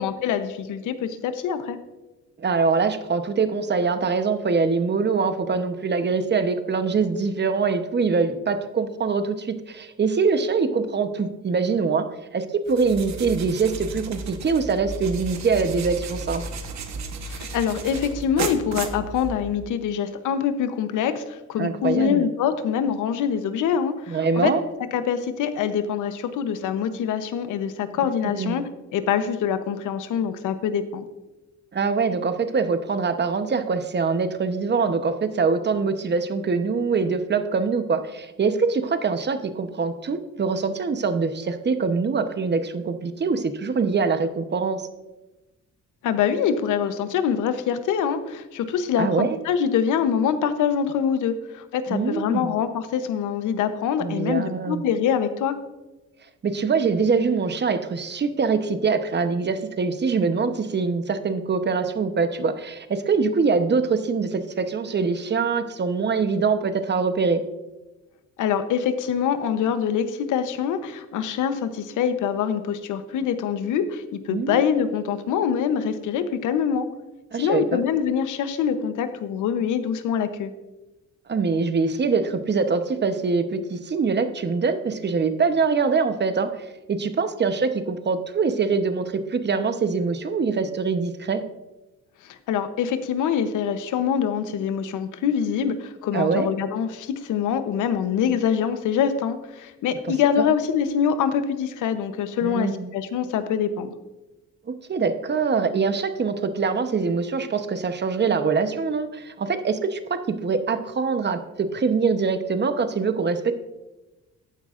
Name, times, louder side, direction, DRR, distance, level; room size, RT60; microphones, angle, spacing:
voice 1, 0.0-1.8 17.2-24.5 24.9-28.6 28.9-31.0 46.0-55.6 68.4-76.9 77.3-80.5 92.2-103.9, left 8 dB, 85° left, 10 dB, 0.9 m, -24 dB
voice 2, 2.4-12.1 12.3-16.4 21.6-22.2 24.1-24.6 28.0-28.7 31.7-44.9 49.0-49.4 51.9-52.5 54.0-54.8 56.4-67.4 74.3-74.7 77.3-77.8 81.3-91.4 96.1-96.5 100.4-100.5 102.4-102.9 104.9-113.5, right 5 dB, 35° right, 9 dB, 0.9 m, -24 dB
sound 1, 12.7-19.7, right 4 dB, 65° right, 1.3 m, -34 dB
14.0 x 9.4 x 2.5 m, 1.1 s
cardioid pair, 90°, 30 cm